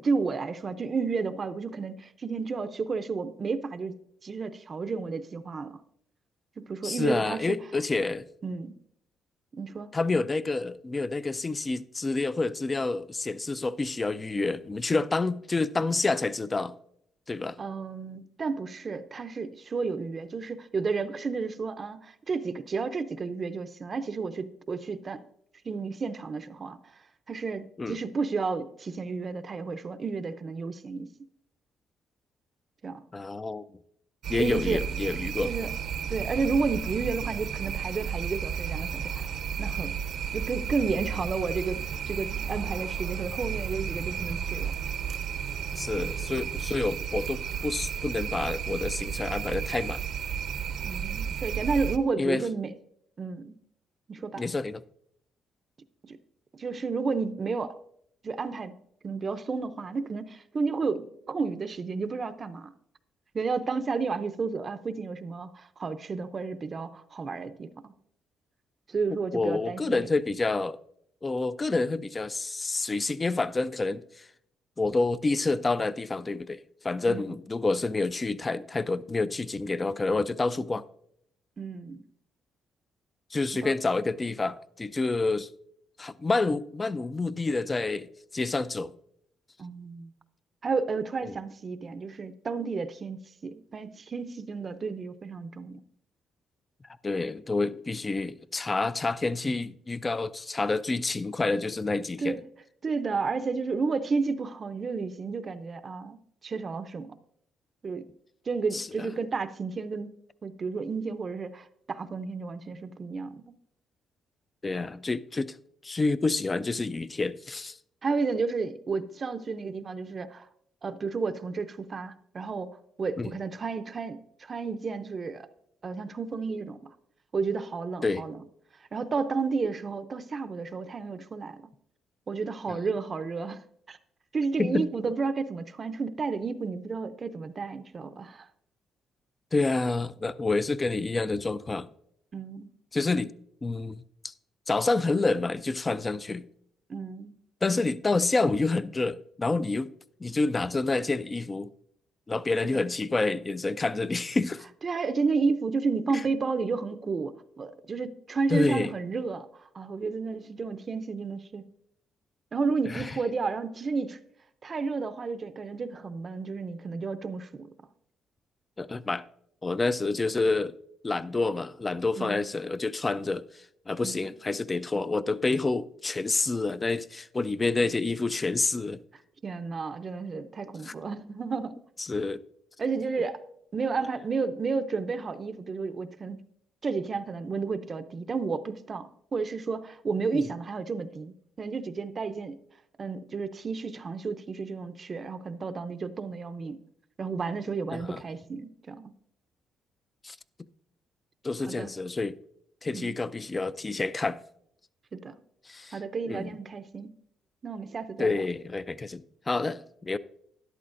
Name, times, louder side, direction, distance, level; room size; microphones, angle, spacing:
voice 1, 0.0-4.0 4.2-5.8 6.6-7.6 8.4-8.8 9.5-9.9 17.6-25.2 25.6-26.9 27.3-31.1 32.8-33.0 34.4-34.8 35.4-35.7 36.1-39.3 39.6-40.0 40.3-44.7 50.8-52.7 53.2-53.6 54.1-54.4 56.1-56.2 56.5-57.7 58.2-58.7 59.0-62.7 63.3-67.9 68.9-70.1 77.1-77.4 81.6-82.0 83.6-83.7 89.6-90.1 90.6-95.8 102.2-102.4 102.8-107.1 107.8-108.0 108.5-110.1 110.4-113.4 118.0-120.5 120.8-122.7 123.0-125.5 125.8-126.8 127.3-128.4 128.9-131.6 132.3-133.6 133.9-134.0 134.3-138.5 142.3-142.7 146.9-147.3 152.6-152.9 154.8-161.6 162.5-164.2 164.6-167.7 172.2-172.5 174.0-174.3 179.4-181.8 182.8-183.4 183.7-186.4 186.8-192.6 193.0-196.8 197.2-199.1 201.6-201.9 202.9-203.1 205.1-205.4 205.9-207.1 207.6-208.4, right 4 dB, 40° right, 0.6 m, -32 dB
voice 2, 6.8-8.2 9.9-16.7 17.3-17.6 27.8-28.0 33.1-33.6 34.3-35.5 45.8-50.0 52.2-52.4 54.4-54.8 69.3-70.8 71.2-74.3 74.8-80.8 83.3-85.5 86.0-88.9 91.2-91.4 97.0-102.4 108.7-109.1 114.6-115.6 115.8-117.8 123.2-123.4 128.0-128.2 132.7-132.8 134.6-134.9 139.5-141.9 142.9-143.3 143.6-144.3 144.7-146.4 147.6-149.9 150.2-151.7 152.3-154.6 156.1-156.2 158.5-158.9 162.9-163.1 168.8-169.2 169.6-170.7 171.0-179.0 180.8-180.9 182.0-182.4 190.3-190.5 197.9-198.2 200.2-200.4 201.4-202.4 202.8-204.4 205.7-206.0 206.3-206.6 208.2-210.2, left 3 dB, 25° left, 0.4 m, -28 dB
sound 1, 34.2-52.0, right 7 dB, 75° right, 0.8 m, -33 dB
12.5 x 11.0 x 2.6 m
cardioid pair, 90°, 0 cm